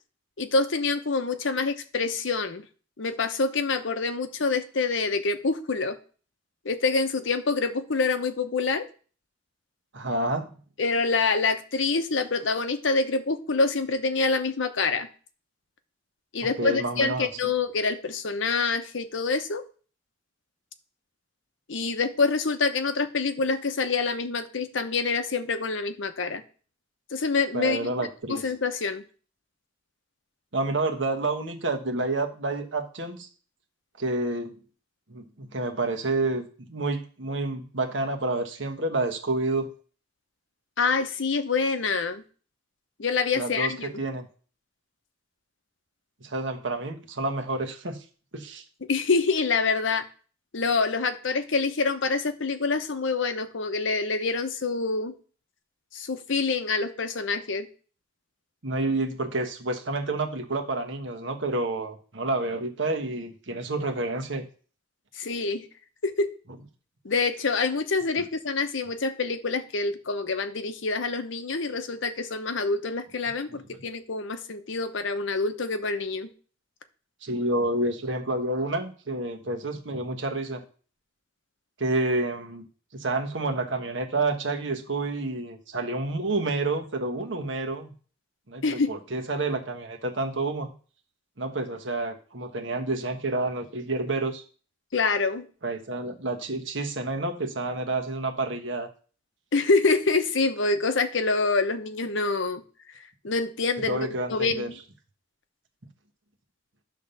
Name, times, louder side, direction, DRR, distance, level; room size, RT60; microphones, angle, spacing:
voice 1, 0.4-2.6 3.0-6.0 6.6-8.9 10.8-15.1 16.3-19.6 21.7-26.4 27.1-27.9 28.3-29.0 40.8-42.2 43.0-43.9 48.9-50.1 50.5-55.1 55.9-57.7 65.2-65.7 66.0-66.3 67.0-76.3 88.6-88.9 94.9-95.5 99.5-102.6 103.2-104.0 104.3-104.7, left 4 dB, 85° left, 8 dB, 0.9 m, -26 dB
voice 2, 9.9-10.6 16.6-17.3 27.5-28.4 30.5-33.3 34.0-34.6 35.1-39.7 43.3-44.3 46.2-48.0 48.3-48.6 58.6-64.4 77.2-80.6 81.8-82.7 82.9-87.9 88.5-90.7 91.4-94.4 95.6-98.9 103.8-104.7, right 2 dB, 75° right, 5 dB, 1.3 m, -29 dB
10.0 x 3.7 x 6.9 m, 0.41 s
head